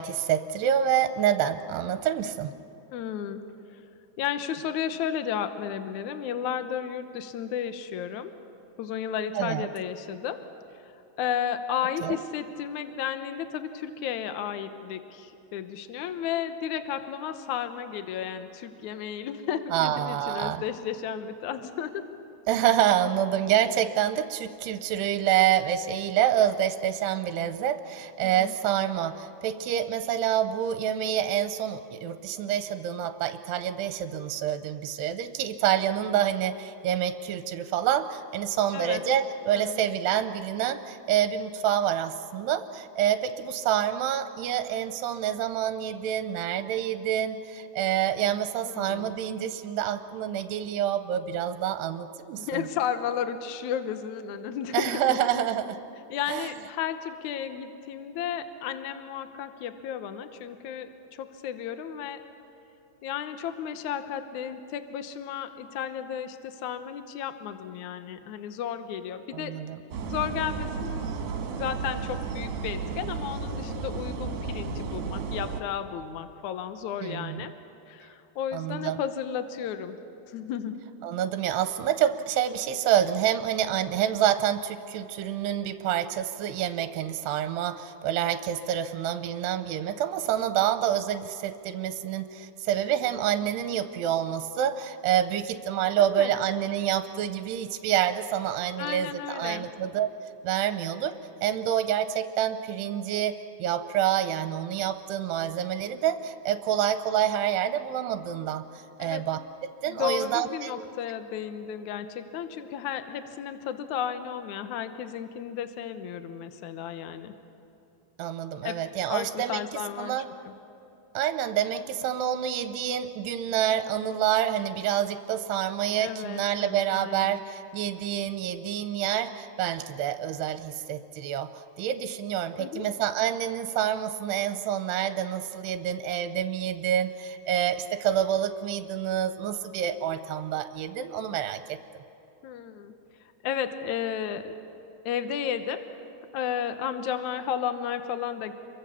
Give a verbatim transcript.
hissettiriyor ve neden? Anlatır mısın? Hımm. Yani, şu soruya şöyle cevap verebilirim. Yıllardır yurt dışında yaşıyorum. Uzun yıllar İtalya'da Evet. yaşadım. Eee, ait Peki. hissettirmek dendiğinde tabii Türkiye'ye aitlik, eee, düşünüyorum ve direkt aklıma sarma geliyor. Yani, Türk yemeğiyle bizim için A! özdeşleşen bir tat. Anladım. Gerçekten de Türk kültürüyle ve şeyiyle özdeşleşen bir lezzet, Hı eee, hı. sarma. Peki, mesela bu yemeği en son yurt dışında yaşadığını hatta İtalya'da yaşadığını söyledin bir süredir ki İtalya'nın da, hani, yemek kültürü falan, hani, son Evet, derece böyle evet. sevilen, bilinen, eee, bir mutfağı var aslında. Eee, peki bu sarmayı en son ne zaman yedin, nerede yedin? Eee, yani, mesela sarma Hımm. deyince şimdi aklına ne geliyor? Böyle biraz daha anlatır mısın? Sarmalar uçuşuyor gözümün önünde. Yani, her Türkiye'ye gittiğimde annem muhakkak yapıyor bana çünkü çok seviyorum ve, yani, çok meşakkatli. Tek başıma İtalya'da, işte, sarma hiç yapmadım, yani. Hani, zor geliyor. Bir de Anladım. zor gelmesi zaten çok büyük bir etken ama onun dışında uygun pirinci bulmak, yaprağı bulmak falan zor, yani. Hımm. O yüzden hep Anladım. hazırlatıyorum. Anladım. Ya, aslında çok şey bir şey söyledin. Hem, hani, an hem zaten Türk kültürünün bir parçası yemek, hani, sarma, böyle, herkes tarafından bilinen bir yemek ama sana daha da özel hissettirmesinin sebebi hem annenin yapıyor olması. Eee, büyük ihtimalle o, böyle, Evet. annenin yaptığı gibi hiçbir yerde sana aynı Aynen lezzeti, öyle. aynı tadı vermiyordur. Hem de o gerçekten pirinci, yaprağı, yani, onu yaptığın malzemeleri de, eee, kolay kolay her yerde bulamadığından, eee, Evet, bahsettin. O yüzden doğru bir noktaya değindin gerçekten çünkü her hepsinin tadı da aynı olmuyor. Herkesinkini de sevmiyorum mesela, yani. Anladım, Hep evet. Ya, o iş farklı demek ki tarzlar var sana çünkü. Aynen, demek ki sana onu yediğin günler, anılar, hani, birazcık da sarmayı Evet, kimlerle beraber aynen. yediğin, yediğin yer belki de özel hissettiriyor diye düşünüyorum. Hı Peki, hı. mesela annenin sarmasını en son nerede, nasıl yedin, evde mi yedin, eee, işte, kalabalık mıydınız, nasıl bir ortamda yedin, onu merak ettim. Hımm. Evet, eee, evde yedim. Eee, amcamlar, halamlar falan da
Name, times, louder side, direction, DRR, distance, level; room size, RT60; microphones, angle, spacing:
voice 1, 0.0-2.5 9.4-9.7 12.0-12.2 19.7-20.6 22.5-52.6 54.7-55.8 56.3-56.5 69.3-69.8 77.0-77.4 78.5-79.0 81.0-100.1 100.4-101.2 101.4-108.6 109.0-109.4 109.8-110.9 118.2-119.6 120.0-120.3 121.1-141.8, right 10 dB, 80° right, 9 dB, 2.8 m, -27 dB
voice 2, 2.9-3.4 3.7-3.8 4.2-8.3 8.8-10.4 11.2-22.0 28.2-28.5 38.7-39.0 39.6-39.8 48.6-49.1 52.4-55.5 56.1-62.2 63.0-69.6 70.0-71.1 71.5-77.5 77.9-80.0 80.3-80.8 96.0-96.3 98.8-99.7 109.0-109.3 109.8-117.3 118.6-118.8 119.1-120.5 126.0-127.4 132.6-132.9 142.4-142.9 143.4-144.5 145.1-145.8 146.3-148.5, left 9 dB, 80° left, 9 dB, 1.7 m, -33 dB
sound 1, 69.9-75.6, right 5 dB, 55° right, 2.9 m, -33 dB
29.0 x 23.5 x 7.0 m, 2.9 s
omnidirectional pair, 4.9 m